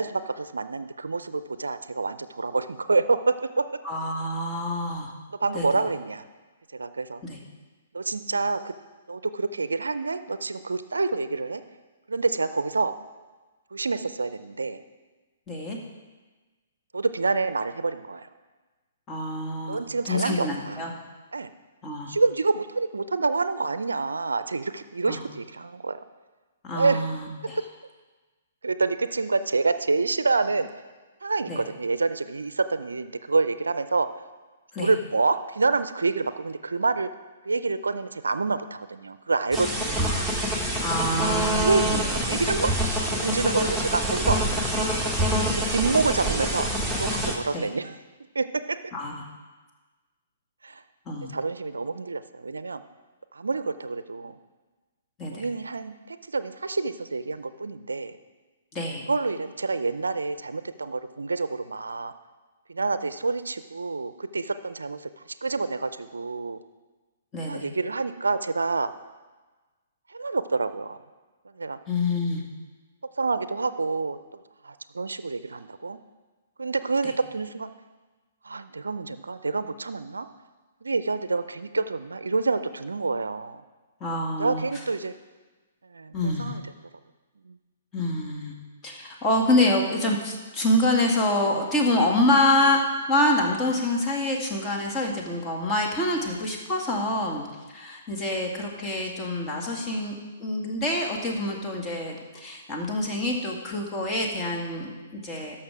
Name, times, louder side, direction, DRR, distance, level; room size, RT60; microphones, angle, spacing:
voice 1, 0.0-3.7 5.3-6.2 6.7-7.2 7.9-8.7 9.1-11.6 12.1-12.9 13.7-14.8 16.9-18.3 19.7-20.9 21.3-21.5 22.1-26.0 26.7-27.1 27.5-27.7 28.6-30.7 31.2-34.1 34.8-37.1 37.5-40.3 41.6-41.8 42.3-44.4 44.6-44.8 45.5-46.7 47.0-48.0 48.3-48.8 50.6-50.8 51.3-52.8 53.3-54.4 55.3-58.2 59.1-62.1 62.7-65.1 65.4-66.6 67.5-68.9 70.1-71.0 71.6-71.8 73.2-76.0 76.6-77.7 78.4-80.3 80.8-83.6 84.4-85.1 85.9-86.6 87.5-87.6 99.8-99.9, right 3 dB, 80° right, 12 dB, 0.5 m, -27 dB
voice 2, 3.8-5.1 5.5-5.7 7.2-7.4 15.5-15.8 19.1-19.8 20.0-20.9 21.8-22.1 25.1-25.2 26.6-27.6 31.5-31.6 34.7-34.9 40.0-40.3 40.8-42.0 47.5-47.7 48.9-49.1 51.1-51.3 55.2-55.5 58.7-59.0 67.3-67.7 71.9-72.4 77.0-77.1 84.0-84.6 86.1-86.6 87.9-88.5 88.8-92.8 93.1-105.6, left 1 dB, 20° left, 0 dB, 1.9 m, -26 dB
sound 1, 39.5-47.3, right 1 dB, ahead, 1.4 m, -26 dB
13.0 x 5.8 x 4.8 m, 1.3 s
figure-of-eight pair, 125°, 0 cm